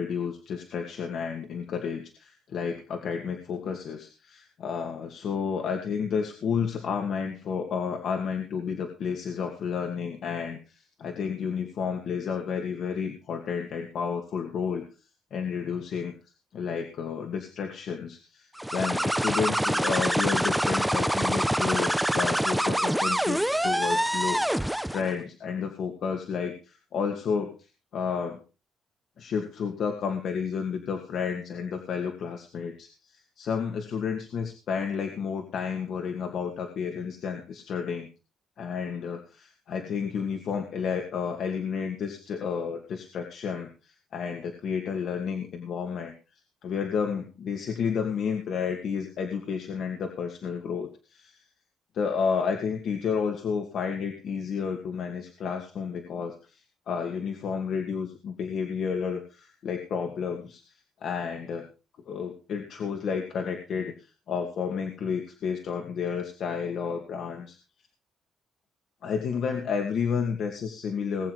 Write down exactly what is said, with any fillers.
reduce distraction and encourage like academic focuses. Uh, so I think the schools are meant for uh, are meant to be the places of learning, and I think uniform plays a very very important and powerful role in reducing like uh, distractions. When students uh, wear different fashionable clothes, the focus often shifts towards low trends, and the focus like also uh, shift through the comparison with the friends and the fellow classmates. Some students may spend like more time worrying about appearance than studying, and uh, I think uniform ele- uh, eliminate this uh, distraction and create a learning environment where the basically the main priority is education and the personal growth. The uh, I think teacher also find it easier to manage classroom because uh, uniform reduce behavioral like problems, and uh, uh, it shows like connected or forming cliques based on their style or brands. I think when everyone dresses similar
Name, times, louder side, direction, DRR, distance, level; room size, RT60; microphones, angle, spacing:
voice 1, 0.0-14.8 15.3-16.1 16.5-27.7 27.9-28.4 29.2-38.1 38.6-46.1 46.6-51.4 51.9-61.7 62.1-67.6 69.0-71.3, left 6 dB, 70° left, 3 dB, 2.5 m, -31 dB
sound 1, 18.6-25.1, right 1 dB, 5° right, 0.8 m, -25 dB
20.5 x 7.8 x 5.0 m, 0.33 s
cardioid pair, 90°, 0 cm